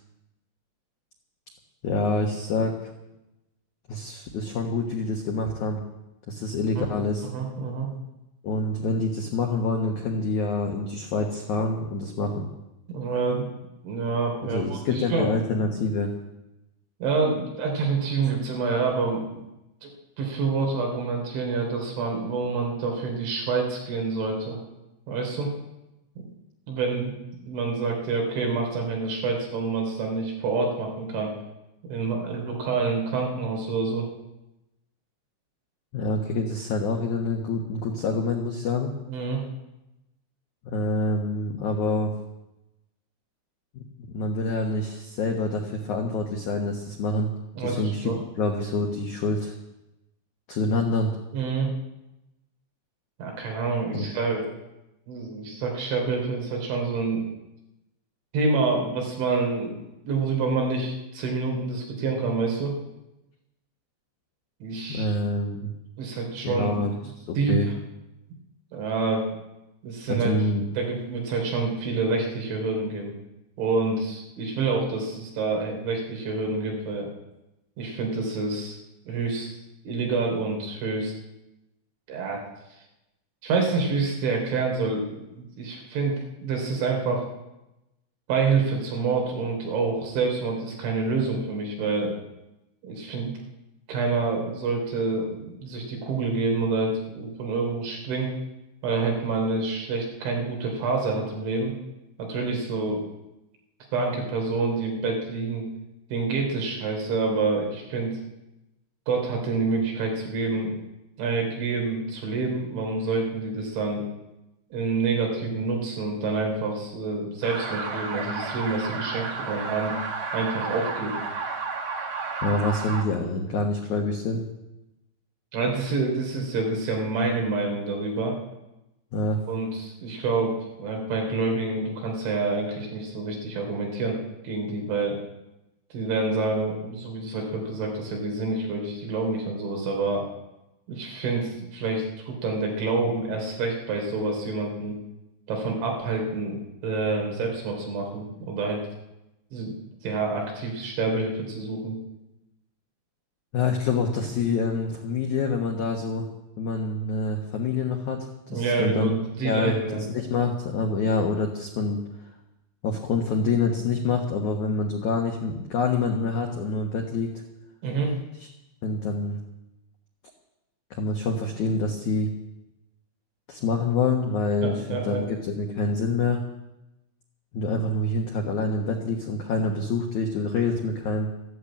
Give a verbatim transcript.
Ja, ich sag, das ist schon gut, wie die das gemacht haben, dass das illegal ist. Aha, aha. Und wenn die das machen wollen, dann können die ja in die Schweiz fahren und das machen. Ja, ja, ja, Also es gut, gibt ich ja eine glaube, Alternative. ja, Alternativen gibt's immer, ja, aber die Befürworter argumentieren ja, dass man, wo man dafür in die Schweiz gehen sollte. Weißt du? Wenn man sagt, ja, okay, macht's einfach in der Schweiz, warum man es dann nicht vor Ort machen kann. Im lokalen Krankenhaus oder so. Ja, okay, das ist halt auch wieder ein, gut, ein gutes Argument, muss ich sagen. Mhm. Ähm, aber man will ja nicht selber dafür verantwortlich sein, dass sie es machen. Ja, das Deswegen ist so. schiebt, glaube ich, so die Schuld zu den anderen. Mhm. Ja, keine Ahnung, ich sag, ich sag, Sterbehilfe ist halt schon so ein Thema, was man, worüber man nicht zehn Minuten diskutieren kann, weißt du? Ich, Ähm, ist halt schon ja, ist deep. okay. Ja, es sind Also, halt, da wird es halt schon viele rechtliche Hürden geben. Und ich will auch, dass es da rechtliche Hürden gibt, weil ich finde, das ist höchst illegal und höchst, ja, ich weiß nicht, wie ich es dir erklären soll. Ich finde, das ist einfach Beihilfe zum Mord und auch Selbstmord ist keine Lösung für mich, weil ich finde, keiner sollte sich die Kugel geben oder halt von irgendwo springen, weil er halt mal eine schlecht, keine gute Phase hat im Leben. Natürlich so kranke Personen, die im Bett liegen, denen geht es scheiße, aber ich finde, Gott hat ihnen die Möglichkeit zu geben, äh, gegeben, zu leben. Warum sollten die das dann im Negativen nutzen und dann einfach äh, Selbstmord, also das Leben, was sie geschenkt bekommen haben, einfach aufgeben? ja, was, wenn die gar nicht gläubig sind? Ja, das, ist- das ist ja, das ist ja meine Meinung darüber. Ja, Und ich glaube, bei Gläubigen, du kannst ja eigentlich nicht so richtig argumentieren gegen die, weil die werden sagen, so wie du es halt gerade gesagt hast, ja, die sind nicht gläubig, die glauben nicht an sowas. Aber ich finde, vielleicht tut dann der Glauben erst recht bei sowas jemanden davon abhalten, äh, Selbstmord zu machen oder halt ja, aktiv Sterbehilfe zu suchen. ja, ich glaube auch, dass die ähm, Familie, wenn man da so, wenn man eine Familie noch hat, dass Ja, man so dann die ja leiden, das ja. nicht macht, aber ja, oder dass man aufgrund von denen es nicht macht, aber wenn man so gar nicht, gar niemanden mehr hat und nur im Bett liegt, Mhm. ich finde, dann kann man schon verstehen, dass die das machen wollen, weil Ja, ich finde, ja, dann ja. gibt es irgendwie keinen Sinn mehr. Wenn du einfach nur jeden Tag allein im Bett liegst und keiner besucht dich, du redest mit keinem.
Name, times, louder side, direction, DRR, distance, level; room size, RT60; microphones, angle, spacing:
voice 1, 1.8-2.9 3.9-5.8 6.3-7.3 8.4-12.5 14.4-16.1 35.9-38.9 40.6-42.1 43.7-47.3 47.6-49.5 50.5-51.1 53.9-54.0 64.9-65.7 66.4-67.7 70.1-70.6 122.4-124.4 129.1-129.4 153.5-156.3 156.6-159.1 159.4-162.0 162.8-167.3 168.4-168.5 168.8-169.4 170.9-172.3 173.5-176.4 177.5-181.3, left 3 dB, 75° left, 2 dB, 1.7 m, -26 dB
voice 2, 7.3-7.9 12.9-13.5 13.8-15.3 17.0-19.4 19.8-19.9 20.2-24.6 25.1-25.5 26.7-27.1 27.4-31.3 31.8-34.1 39.1-39.4 47.6-48.2 51.3-51.7 53.2-54.4 55.1-57.3 58.3-62.7 64.6-65.1 66.0-66.7 67.4-67.6 68.7-69.2 69.8-70.4 70.8-73.1 73.6-77.1 77.8-78.8 79.1-79.5 79.9-81.1 82.1-82.4 83.4-87.3 88.3-92.1 92.8-93.3 93.9-98.3 98.8-101.7 102.2-103.0 103.9-105.7 106.1-108.1 109.1-110.8 111.2-114.0 114.7-120.0 120.3-121.1 125.5-128.4 129.5-134.2 134.4-135.2 135.9-140.3 140.9-145.0 145.5-148.8 149.5-149.7 150.0-152.0 158.5-160.0 167.8-168.2 174.6-175.2, right 4 dB, 70° right, 1 dB, 5.6 m, -27 dB
sound 1, 117.4-123.0, right 4 dB, 50° right, 2.3 m, -32 dB
14.0 x 11.5 x 8.6 m, 0.94 s
omnidirectional pair, 5.5 m